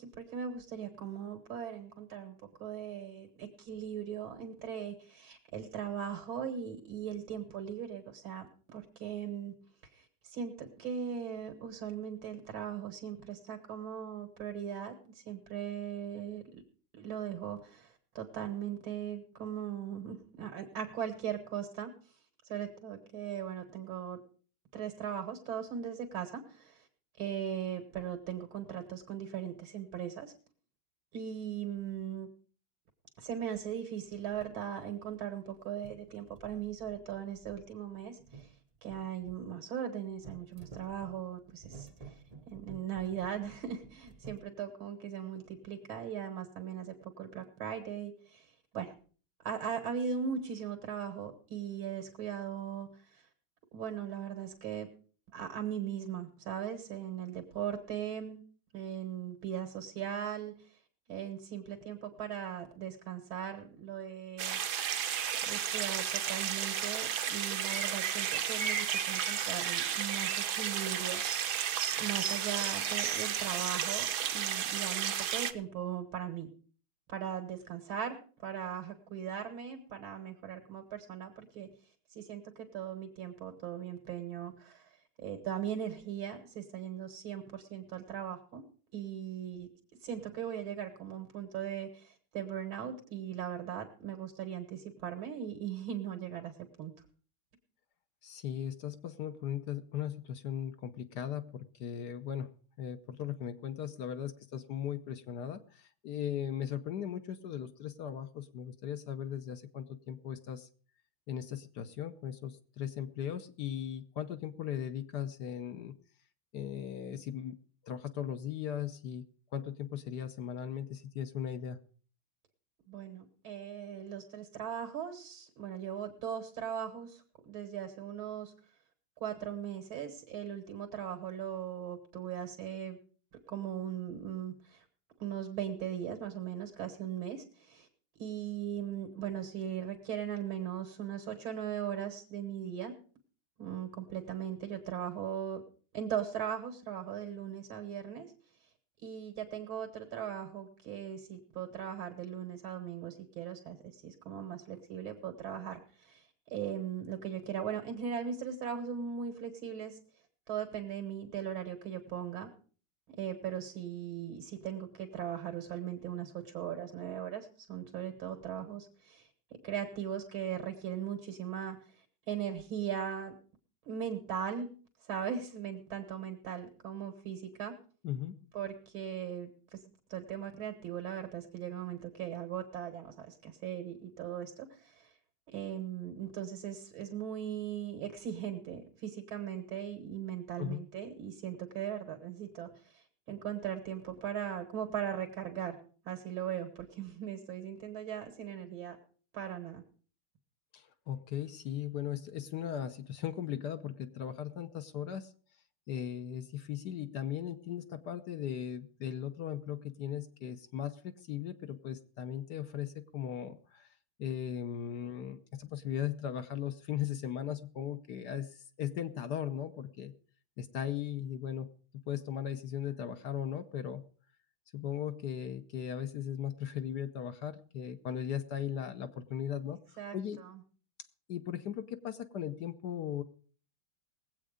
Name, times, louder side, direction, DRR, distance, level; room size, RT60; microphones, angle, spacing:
voice 1, 0.0-9.5 9.9-16.6 16.9-22.2 22.4-24.2 24.7-26.9 27.2-30.3 31.1-32.3 33.2-38.6 38.8-48.9 49.4-53.3 53.7-54.9 55.3-58.4 58.7-60.8 61.1-64.6 65.5-71.2 72.0-74.1 74.3-76.5 77.1-78.2 78.4-81.7 82.1-88.6 88.9-89.7 90.0-96.9 122.9-128.5 129.2-133.0 133.5-134.9 135.2-137.9 138.2-142.9 143.6-145.6 145.9-148.3 148.6-148.7 149.0-160.0 160.5-162.5 163.1-169.3 169.6-173.3 173.9-174.7 175.0-177.7 178.5-179.8 180.1-185.2 185.5-195.8 196.0-199.0 199.3-199.8 230.0-230.6, right 9 dB, 80° right, 4 dB, 2.4 m, -39 dB
sound 1, 34.1-34.6 35.0-35.5 35.8-39.5 40.2-44.4, right 5 dB, 35° right, 0.6 m, -53 dB
sound 2, 64.4-75.5, right 9 dB, 60° right, 1.3 m, -33 dB
voice 2, 98.2-102.5 102.8-110.7 111.3-115.9 116.5-117.6 117.9-119.2 119.5-121.8 178.0-178.4 190.6-190.8 200.7-205.3 205.9-213.9 214.2-218.5 218.8-220.1 220.6-221.7 222.1-224.0 224.7-229.8 230.1-230.4 231.3-233.2, left 10 dB, 60° left, 9 dB, 1.3 m, -38 dB
20.0 x 8.2 x 5.0 m, 0.42 s
omnidirectional pair, 2.2 m